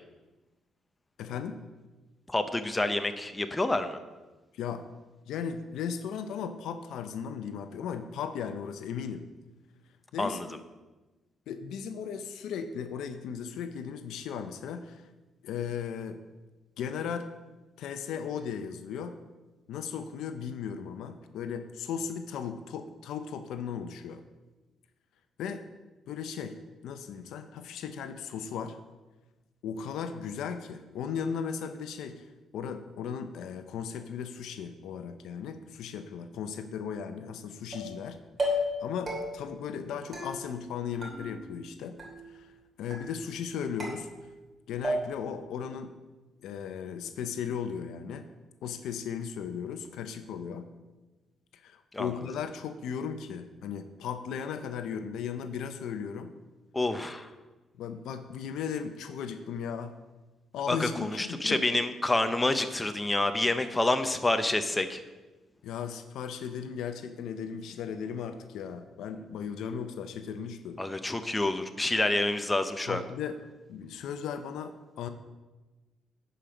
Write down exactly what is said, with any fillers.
Efendim? Pub'da güzel yemek yapıyorlar mı? Ya yani restoran ama pub tarzında mı diyeyim abi? Ama pub yani orası eminim. Neyse. Anladım. Ve bizim oraya sürekli, oraya gittiğimizde sürekli yediğimiz bir şey var mesela. Ee, General T S O diye yazılıyor. Nasıl okunuyor bilmiyorum ama. Böyle soslu bir tavuk, to- tavuk toplarından oluşuyor. Ve böyle şey, nasıl diyeyim sana, hafif şekerli bir sosu var. O kadar güzel ki. Onun yanına mesela bir de şey, ora, oranın e, konsepti bir de sushi olarak yani. Sushi yapıyorlar. Konseptleri o yani. Aslında sushiciler. Ama tavuk böyle daha çok Asya mutfağının yemekleri yapılıyor işte. E, bir de sushi söylüyoruz. Genellikle o oranın e, spesiyeli oluyor yani. O spesiyelini söylüyoruz. Karışık oluyor. O Anladım. kadar çok yiyorum ki. Hani patlayana kadar yiyorum. De yanına bira söylüyorum. Of. Bak, bak yemin ederim çok acıktım ya. Aga Ağlayacağım konuştukça çünkü. benim karnımı acıktırdın ya. Bir yemek falan mı sipariş etsek? Ya sipariş edelim, gerçekten edelim, işler edelim artık ya. Ben bayılacağım yoksa, şekerim düştü. Aga çok iyi olur. Bir şeyler yememiz lazım şu an. Bak bir de söz ver bana.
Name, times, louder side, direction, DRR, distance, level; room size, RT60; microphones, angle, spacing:
voice 1, 1.2-1.6 4.5-4.9 5.3-9.3 10.1-10.6 11.5-15.0 15.4-16.2 16.8-17.3 17.8-19.2 19.7-24.2 25.4-25.6 26.1-26.6 26.8-28.8 29.6-32.2 32.5-38.2 38.5-42.0 42.3-42.5 42.8-44.1 44.7-45.9 46.4-48.3 48.6-50.7 51.5-56.3 57.8-60.0 60.5-61.6 65.6-70.8 72.9-73.4 73.7-75.1, left 7 dB, 85° left, 9 dB, 0.6 m, -36 dB
voice 2, 2.3-4.0 10.2-10.5 51.9-52.1 56.7-57.3 60.7-65.0 70.8-73.0, left 2 dB, 15° left, 9 dB, 0.7 m, -28 dB
sound 1, 37.7-38.0 38.4-38.8 39.1-39.6 40.1-40.7 41.0-41.7 42.0-42.5 42.9-43.4 43.8-44.5 44.8-45.4, left 1 dB, 35° right, 2.8 m, -34 dB
10.0 x 5.2 x 5.1 m, 1.2 s
cardioid pair, 90°, 0 cm